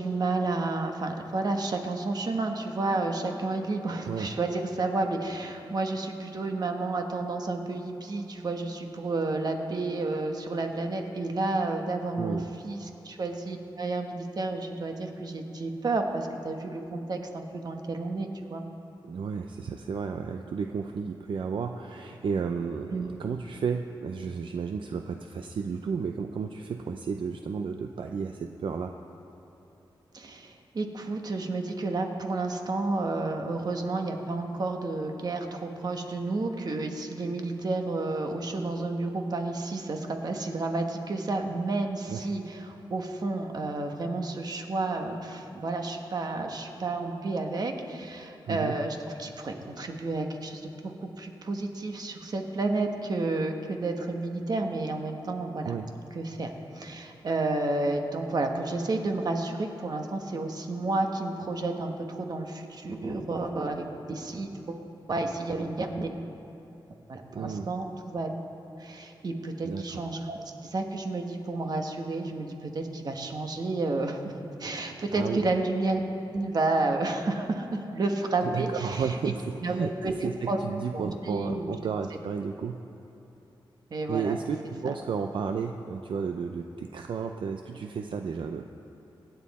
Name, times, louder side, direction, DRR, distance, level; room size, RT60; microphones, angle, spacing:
voice 1, 0.0-18.6 22.9-23.1 30.1-55.7 56.1-64.8 65.1-66.1 67.1-68.3 68.8-74.2 74.6-76.0 76.3-79.0 79.6-80.6 80.9-81.7 83.9-84.4 84.8-84.9, right 2 dB, 50° right, 4 dB, 1.3 m, -31 dB
voice 2, 12.2-12.5 19.0-28.9 42.1-42.3 48.5-48.8 55.6-55.9 67.3-67.7 69.6-70.0 75.1-75.5 78.4-82.8 84.1-88.6, right 6 dB, 70° right, 5 dB, 0.5 m, -32 dB
25.0 x 9.5 x 4.2 m, 3.0 s
wide cardioid pair, 130°, 9 cm